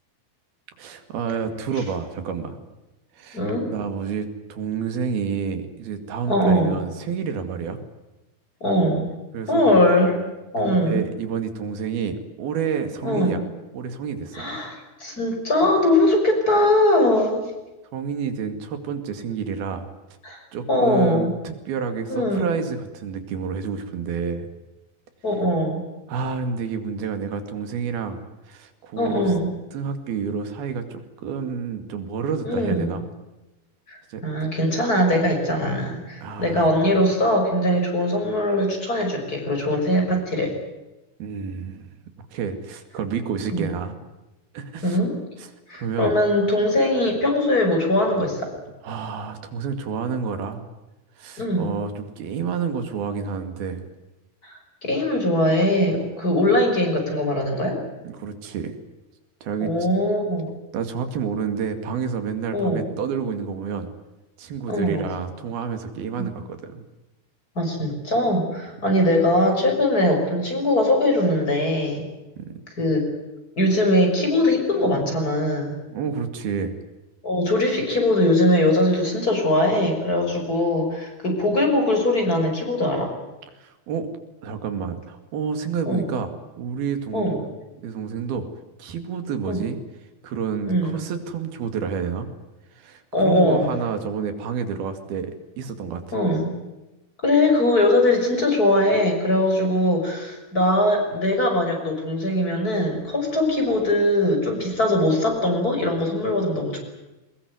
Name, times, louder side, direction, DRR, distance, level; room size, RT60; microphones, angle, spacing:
voice 1, 0.8-2.6 3.1-7.8 9.3-9.8 10.6-13.4 13.7-14.4 17.9-19.9 20.5-24.5 26.1-29.3 29.7-33.0 34.1-34.5 36.2-36.6 41.2-41.9 42.3-44.0 44.5-45.0 45.4-46.1 48.8-50.6 51.2-53.9 56.4-56.5 58.0-58.8 59.4-59.7 60.7-63.9 64.4-66.8 72.5-72.6 75.9-76.7 83.5-84.1 84.4-87.5 87.8-88.5 88.8-89.8 90.2-92.3 92.7-96.2, right 6 dB, 85° right, 8 dB, 4.2 m, -29 dB
voice 2, 3.3-3.7 6.3-6.8 8.6-9.1 9.5-10.2 10.5-11.0 13.0-13.4 14.3-17.4 20.2-20.4 20.7-21.3 22.1-22.5 25.2-25.8 29.0-29.5 32.4-32.9 33.9-40.6 43.5-43.6 44.8-45.1 45.7-48.5 51.4-51.7 54.4-57.8 59.6-60.5 62.5-62.8 64.7-65.0 66.2-66.3 67.6-72.0 72.8-73.1 73.6-75.7 77.2-83.1 85.9-86.1 87.1-87.4 89.5-89.6 90.7-91.0 93.1-93.7 96.1-96.5 97.2-106.8, left 1 dB, 25° left, 3 dB, 5.9 m, -21 dB
23.0 x 21.0 x 9.5 m, 1.0 s
omnidirectional pair, 4.3 m